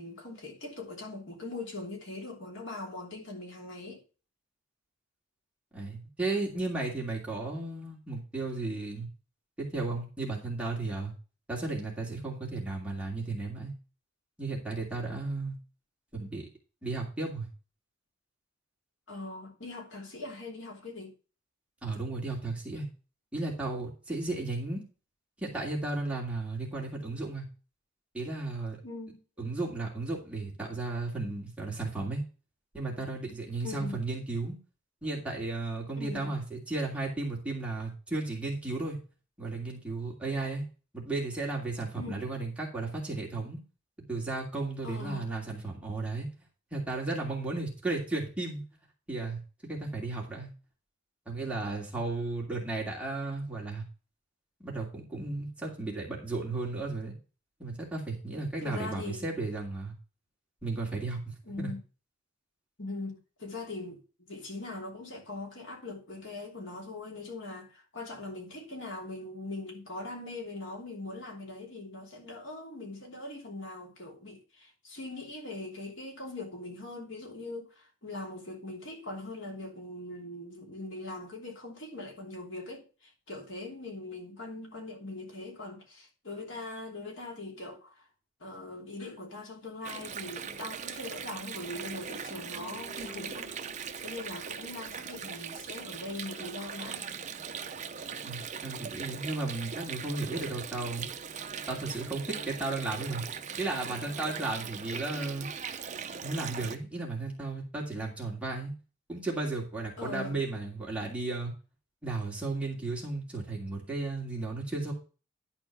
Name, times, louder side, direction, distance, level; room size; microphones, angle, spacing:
voice 1, 0.0-4.0 19.1-21.1 28.8-29.2 33.6-34.0 36.0-36.3 42.0-42.3 44.8-45.3 58.6-59.2 61.4-61.8 62.8-88.0 88.4-97.0 110.0-110.4, left 2 dB, 60° left, 3.0 m, -41 dB
voice 2, 5.7-9.1 9.6-11.1 11.5-13.7 14.4-15.6 16.1-16.4 16.8-17.5 21.8-22.9 23.3-24.8 25.4-27.4 28.1-28.8 29.4-32.2 32.7-34.5 35.0-39.0 39.4-40.6 40.9-43.6 44.1-46.3 46.7-48.6 49.1-50.5 51.3-53.8 54.6-57.2 57.6-59.9 60.6-61.2 61.6-61.7 98.2-101.1 101.7-103.2 103.6-105.5 106.2-108.7 109.1-111.5 112.0-114.9, right 3 dB, 5° right, 2.6 m, -34 dB
Water, 89.8-106.8, right 6 dB, 35° right, 0.7 m, -40 dB
11.0 x 4.5 x 5.9 m
head